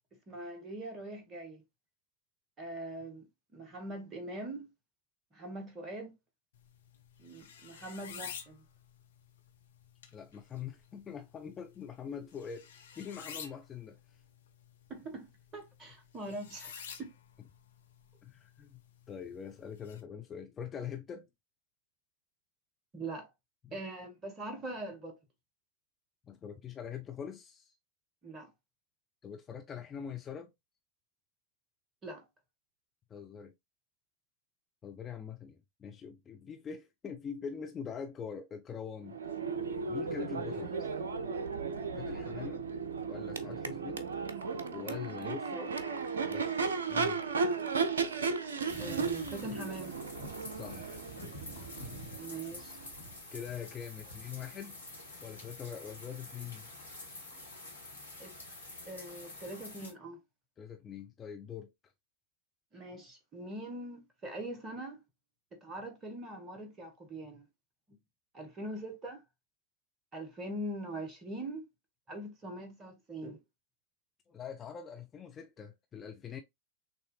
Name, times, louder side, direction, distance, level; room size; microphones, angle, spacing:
voice 1, 0.1-1.6 2.6-4.7 5.3-6.1 7.2-8.6 14.9-17.1 22.9-23.3 23.7-25.2 28.2-28.5 32.0-32.3 48.8-50.0 52.2-52.8 58.2-58.3 58.9-60.2 62.7-65.0 65.5-67.5 68.3-69.2 70.1-71.7 72.1-73.4, right 1 dB, 25° right, 1.7 m, -42 dB
sound 1, 6.5-20.0, left 7 dB, 65° left, 0.9 m, -51 dB
voice 2, 10.1-12.7 13.0-14.0 18.2-18.8 19.1-21.3 23.6-23.8 26.3-27.7 29.2-30.5 33.1-33.5 34.8-39.2 39.9-40.7 42.0-42.6 43.1-44.1 44.7-45.8 46.3-46.6 46.9-47.2 50.5-51.1 53.3-54.8 55.2-56.7 60.6-61.7 72.1-72.2 74.3-76.4, left 7 dB, 25° left, 0.6 m, -43 dB
Crowd / Race car auto racing / Accelerating revving vroom, 39.1-52.9, right 5 dB, 70° right, 0.6 m, -35 dB
sound 2, 48.7-59.9, left 1 dB, 85° left, 1.7 m, -47 dB
6.4 x 3.0 x 2.3 m
figure-of-eight pair, 90°, 0 cm